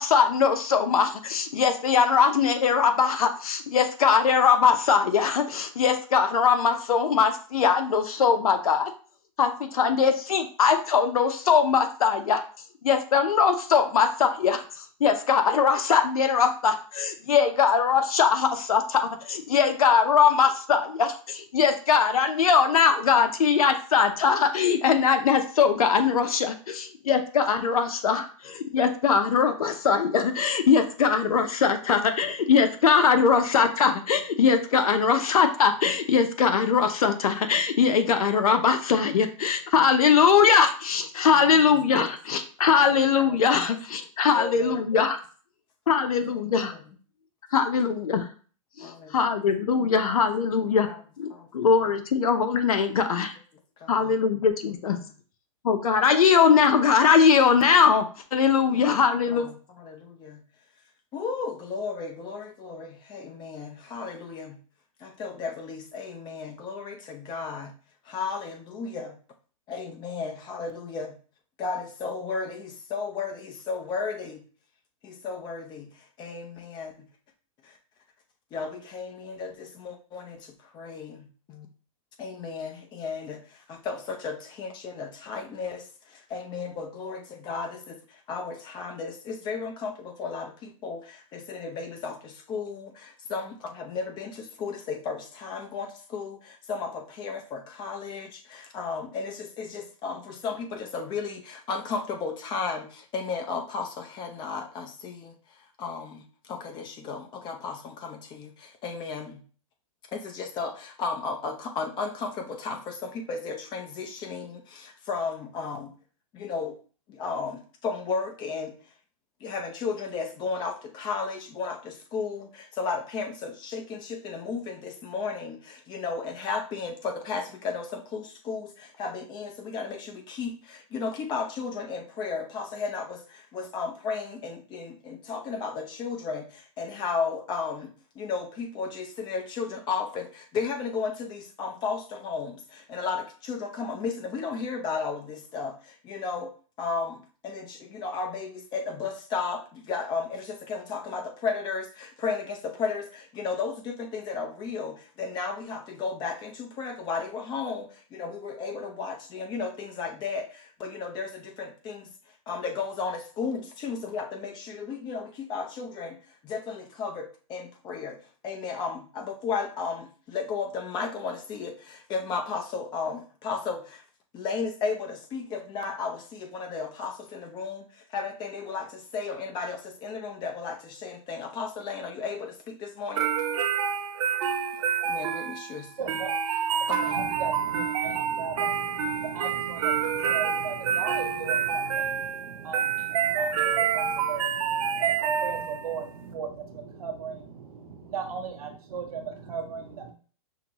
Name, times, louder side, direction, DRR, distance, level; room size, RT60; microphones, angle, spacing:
voice 1, 0.0-8.9 9.4-12.4 12.8-14.6 15.0-45.2 45.9-46.7 47.5-48.3 48.8-50.9 51.2-53.3 53.9-55.0 55.6-58.0 58.3-59.5, left 6 dB, 80° left, 8 dB, 0.7 m, -21 dB
voice 2, 41.3-41.9 42.7-43.4 44.3-44.8 46.2-46.3 48.8-49.4 50.9-51.0 51.3-51.9 53.8-54.2 57.7-57.8 58.7-60.4 61.1-64.6 65.0-67.7 68.1-69.1 69.7-71.1 71.6-74.4 75.0-75.9 76.2-76.9 78.5-81.7 82.2-83.4 83.7-85.8 86.3-88.0 88.3-105.3 105.8-109.4 110.1-115.9 116.3-116.8 117.1-118.7 119.4-137.9 138.2-146.5 146.8-162.1 162.5-166.2 166.4-168.2 168.4-174.0 174.3-177.9 178.1-183.3 185.1-185.9 186.9-187.2, left 5 dB, 25° left, 3 dB, 0.7 m, -34 dB
sound 1, 183.2-196.0, right 7 dB, 60° right, 1.0 m, -27 dB
voice 3, 186.0-186.3 187.0-200.1, right 6 dB, 85° right, 3 dB, 1.0 m, -37 dB
5.8 x 2.3 x 2.9 m, 0.40 s
hypercardioid pair, 135°, 18 cm